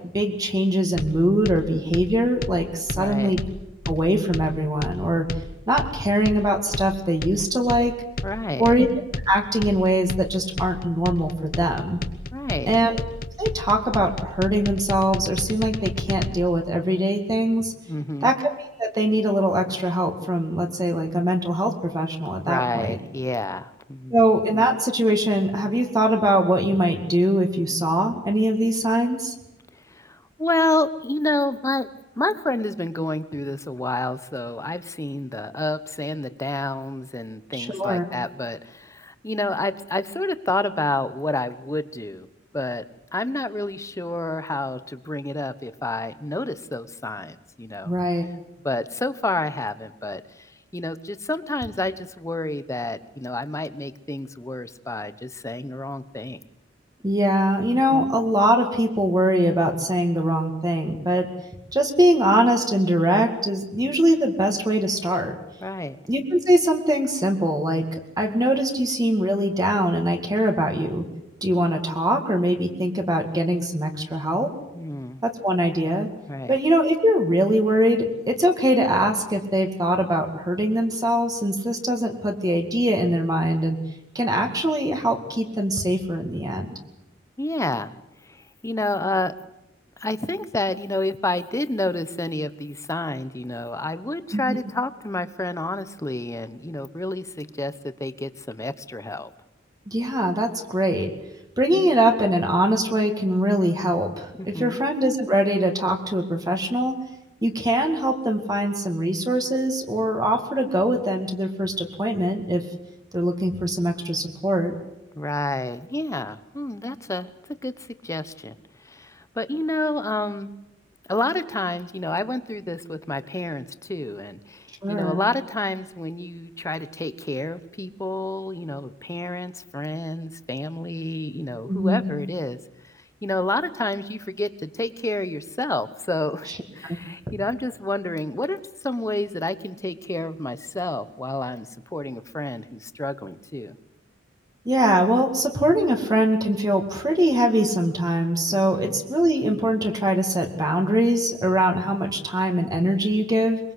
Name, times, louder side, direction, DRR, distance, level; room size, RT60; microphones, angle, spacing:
voice 1, 0.1-3.4 3.9-5.3 5.7-8.0 8.6-8.9 9.3-12.0 12.7-13.0 13.4-17.7 18.2-18.4 18.8-23.0 24.1-29.3 37.5-38.0 47.8-48.3 57.0-61.3 61.7-65.3 66.1-71.0 71.4-74.5 75.2-76.1 76.5-83.8 84.1-86.7 94.3-94.6 99.9-101.1 101.6-106.9 107.4-112.6 113.1-114.7 124.8-125.2 131.6-132.1 144.7-153.6, equal, 20° right, 4 dB, 2.1 m, -22 dB
sound 1, 1.0-16.3, left 2 dB, 50° left, 1.1 m, -31 dB
voice 2, 2.9-3.4 8.2-8.7 12.3-12.8 17.9-18.3 22.4-24.1 29.7-31.9 32.2-42.3 42.5-42.8 43.1-47.9 48.6-56.4 57.7-58.1 65.6-66.0 74.7-75.2 76.3-76.5 87.4-88.0 88.2-89.3 90.0-99.3 101.7-101.9 104.4-104.8 115.2-117.3 117.6-117.7 118.0-118.5 118.8-120.5 121.1-132.6 132.8-143.7 148.5-148.9, left 2 dB, 15° left, 13 dB, 1.0 m, -29 dB
22.5 x 22.5 x 8.0 m, 0.92 s
head